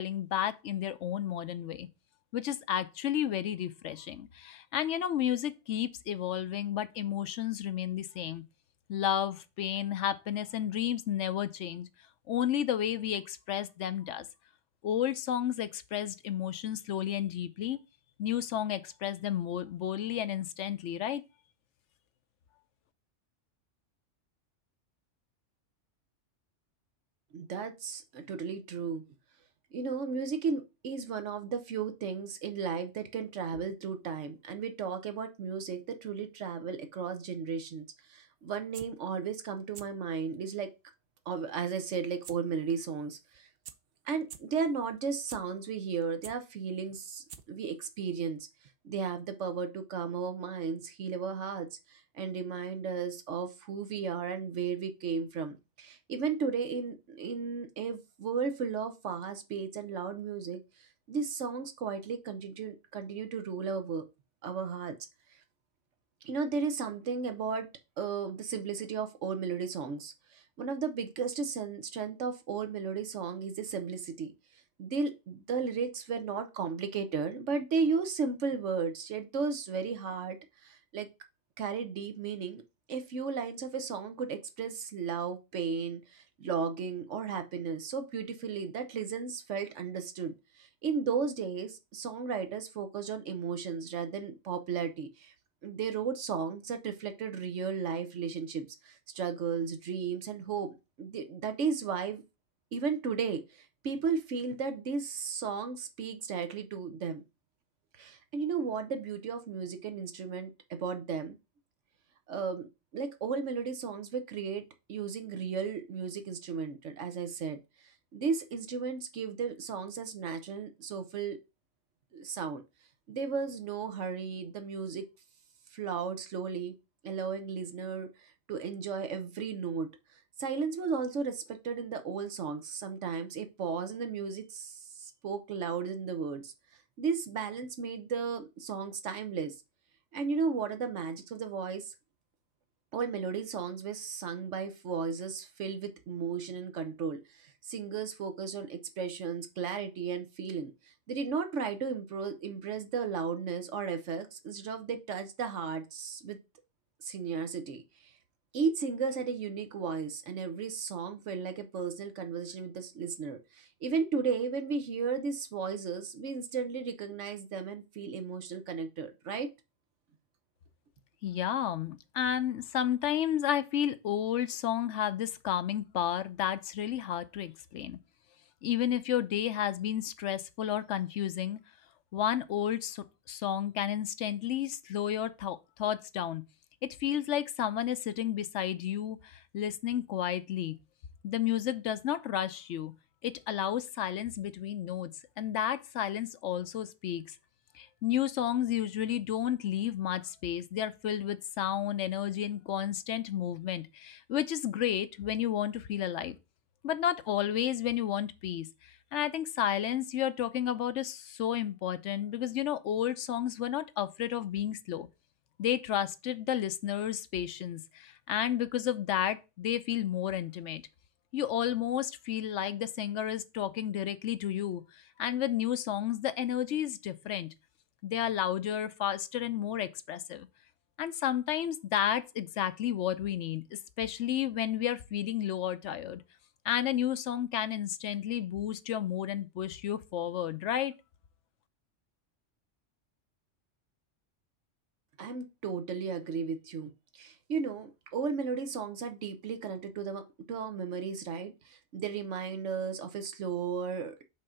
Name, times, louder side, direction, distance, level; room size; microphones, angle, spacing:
voice 1, 0.0-1.9 2.3-8.4 8.9-11.9 12.3-14.3 14.8-17.8 18.2-21.2 171.2-178.0 178.6-181.6 182.1-186.4 187.0-190.7 191.2-192.9 193.2-195.1 195.4-197.2 197.7-206.4 206.8-215.1 215.6-220.8 221.3-227.5 228.0-230.5 231.0-233.6 234.0-236.2 236.6-240.9, left 10 dB, 80° left, 1.0 m, -32 dB
voice 2, 27.3-29.0 29.7-40.7 41.3-43.5 44.1-48.4 48.8-60.6 61.1-64.0 64.4-65.0 66.2-67.7 68.0-74.3 74.8-81.1 81.6-82.6 82.9-95.3 95.6-102.2 102.7-107.2 108.0-111.4 112.3-112.7 112.9-114.6 114.9-117.6 118.1-121.4 122.1-122.6 123.1-125.1 125.7-126.7 127.0-129.9 130.4-136.5 137.0-139.5 140.1-141.9 142.9-150.7 151.1-156.4 157.0-157.8 158.5-169.5 245.2-254.2, right 6 dB, 80° right, 1.2 m, -35 dB
sound 1, 38.5-38.9 39.6-39.8 40.3-40.4 42.2-42.3 42.7-42.8 43.3-43.4 43.6-43.7 44.2-44.4 44.9-45.4 45.9-46.3 47.0-47.1 47.3-47.6 48.0-48.1, right 8 dB, 60° right, 0.8 m, -46 dB
5.3 x 3.8 x 5.5 m
omnidirectional pair, 1.2 m